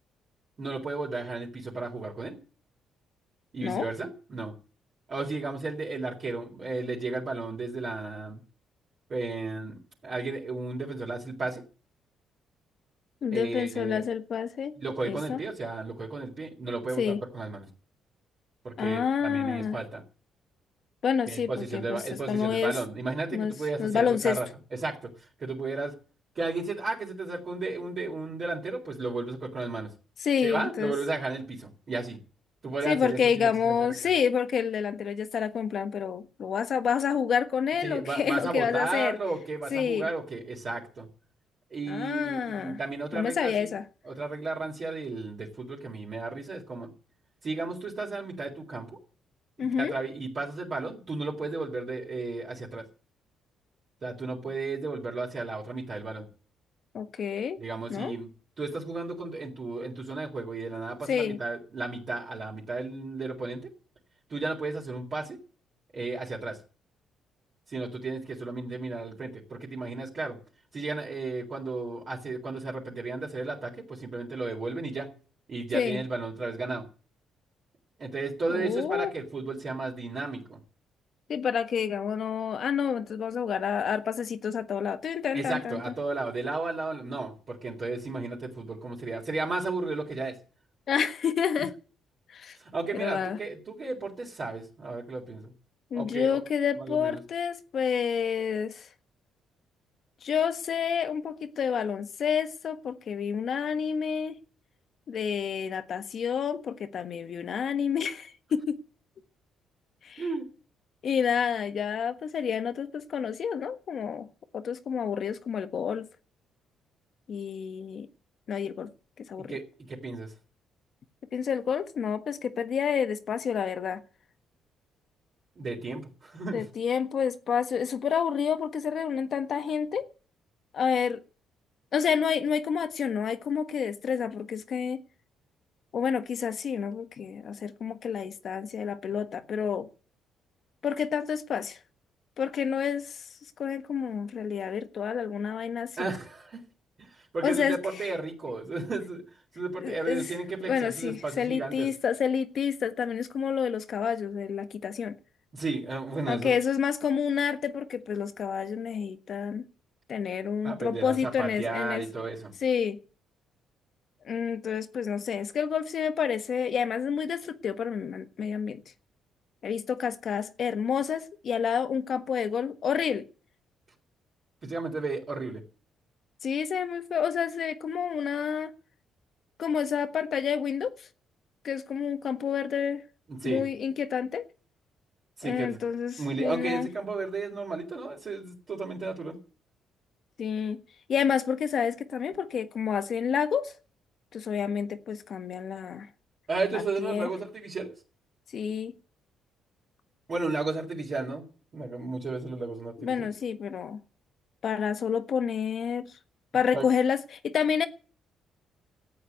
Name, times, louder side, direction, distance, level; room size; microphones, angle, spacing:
voice 1, 0.6-2.4 3.5-4.5 5.1-8.4 9.1-11.6 13.3-14.0 14.8-17.7 18.6-20.0 21.3-24.5 24.8-25.1 25.4-25.9 26.4-29.9 30.4-32.2 32.6-33.8 37.8-41.1 41.7-43.5 44.1-46.9 47.4-49.0 49.8-52.9 54.0-56.3 57.6-58.3 58.6-63.7 64.3-65.4 65.9-66.6 67.7-70.4 70.7-75.1 75.5-76.9 78.0-80.6 85.3-90.4 92.6-95.5 95.9-96.4 96.8-97.2 110.2-110.4 119.5-120.3 125.6-126.6 146.0-146.6 147.0-149.2 149.6-151.9 155.5-156.5 160.6-162.5 174.6-175.6 183.4-183.6 185.4-185.8 186.2-189.4 196.5-197.9 200.3-201.5 201.7-203.3 206.7-206.9, right 3 dB, 40° right, 4.0 m, -34 dB
voice 2, 13.2-14.8 15.0-15.4 17.0-17.2 18.8-19.8 21.0-22.7 23.3-23.5 23.8-24.4 30.2-30.9 32.8-39.2 39.7-40.1 41.9-42.8 43.1-43.8 49.6-49.9 56.9-57.6 57.9-58.1 61.1-61.4 75.7-76.0 78.5-79.1 81.3-85.9 90.9-91.7 92.3-92.6 92.9-93.4 95.9-98.9 100.2-104.4 105.1-108.8 110.0-110.2 111.0-114.3 114.5-116.1 117.3-118.1 118.5-118.9 119.2-119.6 121.3-124.0 126.5-130.1 130.7-131.2 131.9-135.0 135.9-139.9 140.8-141.8 142.4-143.2 143.6-146.1 147.4-147.8 149.8-150.4 150.6-155.2 156.3-159.7 160.1-162.0 162.6-163.0 164.2-168.8 169.6-173.2 176.4-178.7 179.6-180.9 181.6-183.0 183.4-184.4 185.4-186.9 190.4-190.8 191.1-193.7 194.3-196.1 196.7-197.3 198.5-198.9 203.0-204.0 204.6-206.1 206.5-207.9, left 7 dB, 55° left, 1.4 m, -29 dB
13.5 x 8.6 x 9.6 m
cardioid pair, 105°, 0 cm